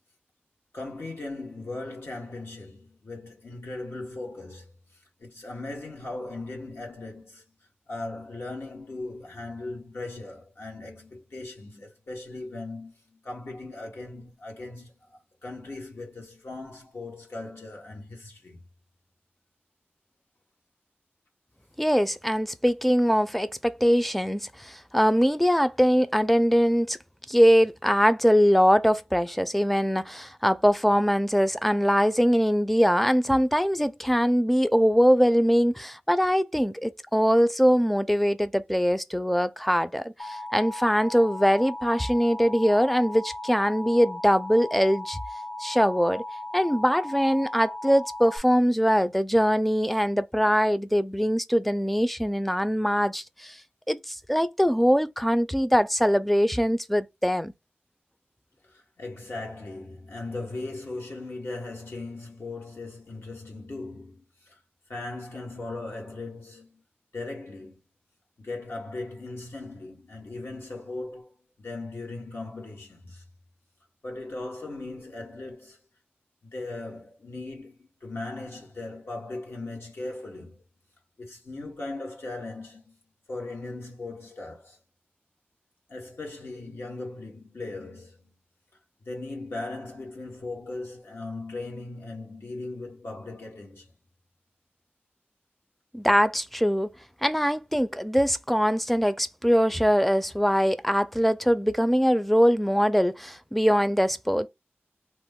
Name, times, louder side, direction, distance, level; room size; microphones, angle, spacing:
voice 1, 0.7-7.4 7.9-18.6 58.6-64.6 64.9-66.8 67.1-67.8 68.4-73.2 74.0-75.8 76.4-80.6 81.2-83.0 83.3-84.8 85.9-88.3 89.0-93.9, left 2 dB, 85° left, 1.4 m, -38 dB
voice 2, 21.8-27.0 27.3-45.2 45.6-46.2 46.5-53.6 53.9-57.5 95.9-96.9 97.2-104.5, equal, 5° left, 0.4 m, -22 dB
Alarm, 40.2-48.4, left 1 dB, 50° left, 0.6 m, -37 dB
3.0 x 2.2 x 3.5 m
wide cardioid pair, 65°, 4 cm